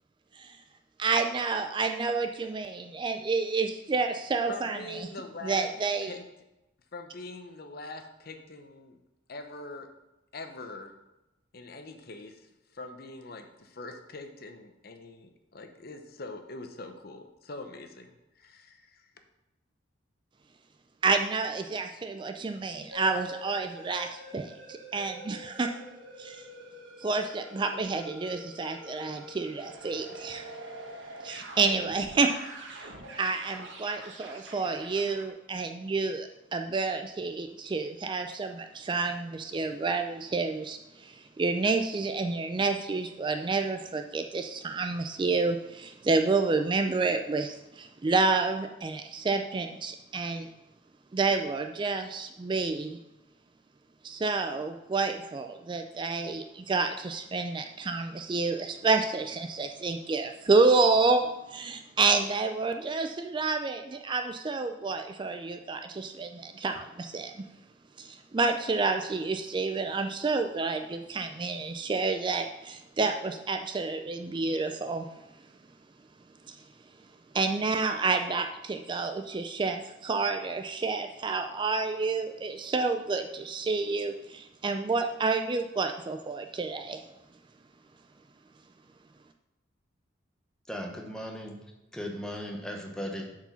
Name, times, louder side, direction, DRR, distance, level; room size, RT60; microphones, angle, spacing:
voice 1, 1.0-5.0 5.4-6.1 21.0-25.8 26.2-26.5 27.0-30.5 31.2-32.3 32.7-32.9 33.2-50.5 51.1-53.0 54.0-67.4 68.0-75.1 76.5-76.6 77.3-87.0, right 4 dB, 25° right, 6 dB, 0.3 m, -29 dB
voice 2, 4.5-5.7 6.1-6.2 6.9-9.0 9.3-9.9 10.3-10.9 11.5-18.1 18.4-19.1, left 3 dB, 55° left, 6 dB, 0.8 m, -43 dB
sound 1, 22.9-35.3, right 1 dB, 75° right, 1.4 m, -45 dB
voice 3, 90.7-91.6 91.9-93.4, equal, 5° left, 1 dB, 1.0 m, -37 dB
7.5 x 4.9 x 5.6 m, 0.96 s
head